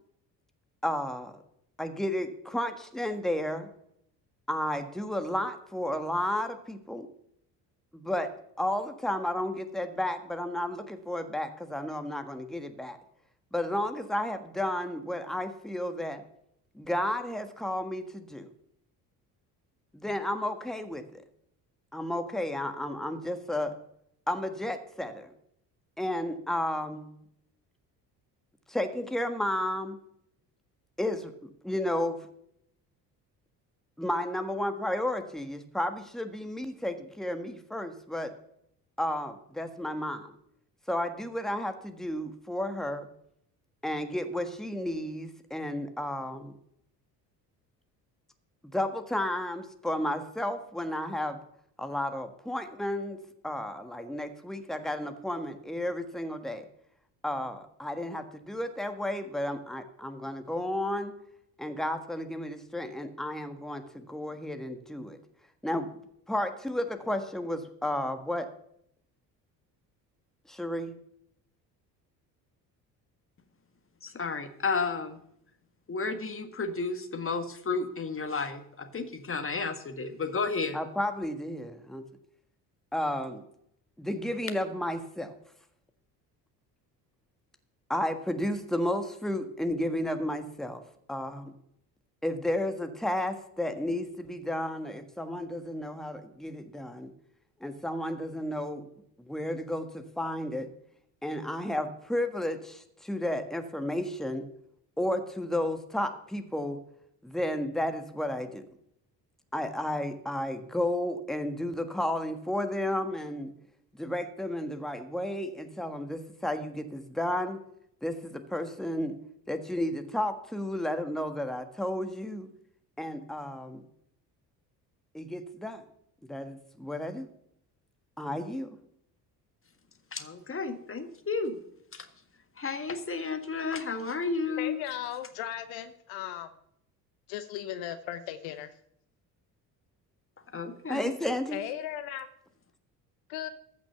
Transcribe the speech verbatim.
uh, I get it crunched in there. I do a lot for a lot of people, but all the time I don't get that back, but I'm not looking for it back because I know I'm not going to get it back. But as long as I have done what I feel that God has called me to do, then I'm okay with it. I'm okay. I, I'm, I'm just a, I'm a jet setter. And um, taking care of mom is, you know, my number one priority. It probably should be me taking care of me first, but uh, that's my mom. So I do what I have to do for her and get what she needs, and um, double times for myself when I have a lot of appointments. Uh, like next week, I got an appointment every single day. Uh, I didn't have to do it that way, but I'm, I, I'm going to go on, and God's going to give me the strength, and I am going to go ahead and do it. Now, part two of the question was uh, what, Cherie? Sorry. Uh, where do you produce the most fruit in your life? I think you kind of answered it, but go ahead. I probably did. Um, the giving of myself. I produce the most fruit in giving of myself. Um, if there's a task that needs to be done, or if someone doesn't know how to get it done, and someone doesn't know where to go to find it, and I have privilege to that information or to those top people, then that is what I do. I, I, I go and do the calling for them and direct them in the right way and tell them this is how you get this done. This is the person that you need to talk to. Let them know that I told you. And um, it gets done. That is what I do. I yield. Okay, thank you. Hey, Sandra, how are you? Hey, y'all. Driving. Um, just leaving the birthday dinner. Okay. Hey, Sandra. Hey there now. Good.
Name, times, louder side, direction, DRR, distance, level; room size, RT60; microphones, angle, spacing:
voice 1, 0.8-1.3 1.8-3.7 4.5-7.1 7.9-8.3 8.6-13.0 13.5-16.2 16.7-18.5 19.9-21.0 21.9-23.7 24.3-25.3 26.0-27.1 28.7-30.0 31.0-32.2 34.0-38.3 39.0-40.3 40.9-43.1 43.8-46.5 48.7-51.4 51.8-53.2 53.4-56.6 57.2-61.1 61.6-65.2 65.6-65.9 66.3-68.5 70.5-71.0 80.7-82.0 82.9-83.4 84.0-85.4 87.9-90.8 91.1-91.5 92.2-97.1 97.6-98.9 99.2-100.7 101.2-104.5 105.0-106.8 107.2-108.6 109.5-113.5 113.9-117.6 118.0-119.2 119.5-122.5 123.0-123.8 125.1-125.8 126.2-127.3 128.2-128.8 140.9-141.6, left 1 dB, ahead, 7 dB, 1.5 m, -32 dB
voice 2, 74.0-75.2 75.9-80.8 130.1-131.6 131.9-132.1 132.6-134.8 140.5-141.1, left 4 dB, 25° left, 7 dB, 1.7 m, -32 dB
voice 3, 134.6-136.5 137.3-138.7 141.5-142.3 143.3-143.5, left 11 dB, 60° left, 11 dB, 1.0 m, -37 dB
14.5 x 6.1 x 6.8 m, 0.72 s
figure-of-eight pair, 55°, 50 cm